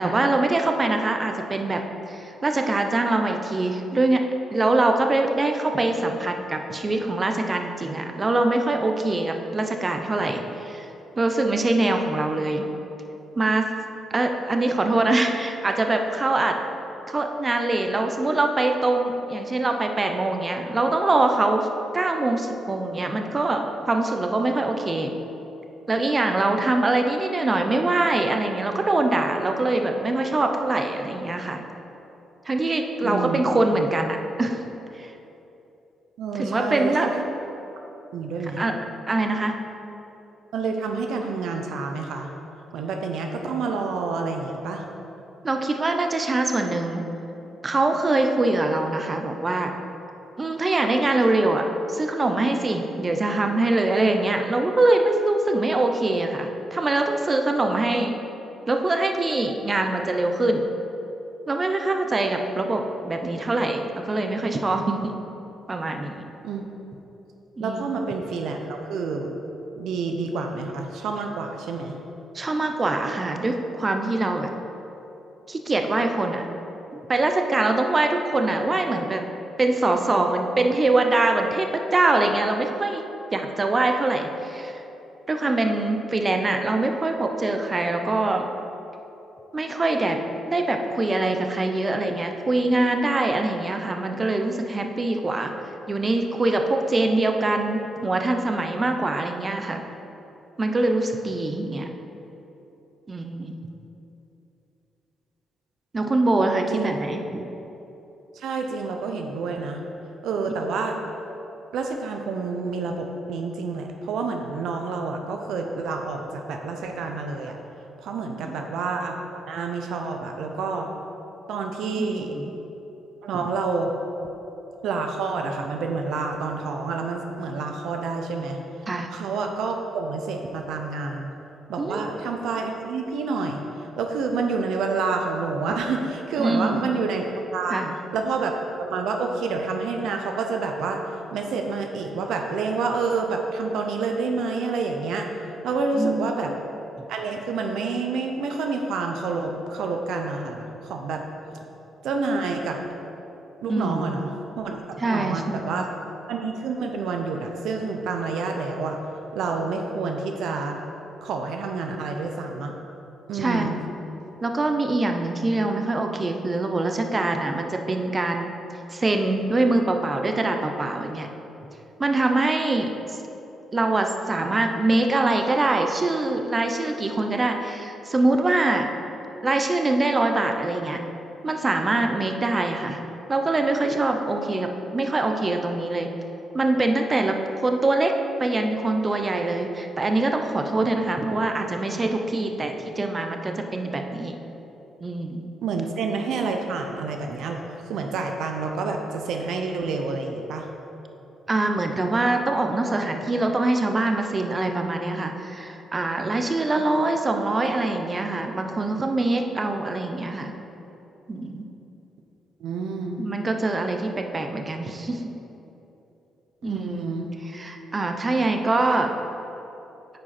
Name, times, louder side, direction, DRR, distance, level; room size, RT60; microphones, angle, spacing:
voice 1, 0.0-1.8 2.1-4.2 4.5-10.9 11.2-12.7 13.4-13.7 14.1-16.5 17.1-21.7 21.9-25.1 25.9-31.6 32.5-34.6 34.9-35.1 36.3-37.1 38.4-38.7 39.1-39.5 45.4-47.0 47.6-49.7 50.4-51.6 51.9-58.1 58.7-60.6 61.5-65.1 65.7-66.2 67.6-67.9 72.3-74.5 75.5-76.4 77.1-79.2 79.6-83.0 83.3-84.8 85.3-88.5 89.5-90.2 90.5-95.5 95.9-99.8 100.6-101.9 103.1-103.5 105.9-107.4 118.4-118.6 122.0-122.5 123.3-123.5 128.9-129.1 131.8-132.0 136.4-136.9 137.7-138.0 145.9-146.3 153.7-154.1 155.0-155.7 163.3-163.7 164.4-168.5 168.9-171.3 172.0-173.2 173.7-178.9 179.4-181.0 181.4-183.0 183.3-186.1 186.5-188.1 188.4-194.3 195.0-195.5 201.5-210.5 211.3-211.6 213.2-215.2 216.6-217.1 217.4-219.1, right 2 dB, 35° right, 4 dB, 0.7 m, -23 dB
voice 2, 33.0-33.4 36.2-37.2 38.1-38.6 40.5-42.3 42.7-44.8 66.4-66.6 67.6-69.3 69.8-72.0 106.7-106.9 108.4-109.8 110.2-111.0 111.7-117.5 118.0-120.9 121.5-122.3 123.2-123.9 124.8-128.6 129.1-131.3 131.7-133.6 134.0-137.8 138.1-138.5 138.9-141.0 141.3-145.3 145.6-146.5 147.1-151.2 152.0-152.8 153.6-154.8 155.1-155.9 156.3-159.0 159.3-160.8 161.2-162.7 163.3-163.8 195.6-200.7 206.8-206.9 212.6-213.2 216.6-217.3, right 4 dB, 80° right, 3 dB, 0.6 m, -28 dB
9.1 x 4.7 x 4.3 m, 3.0 s
cardioid pair, 70°, 0 cm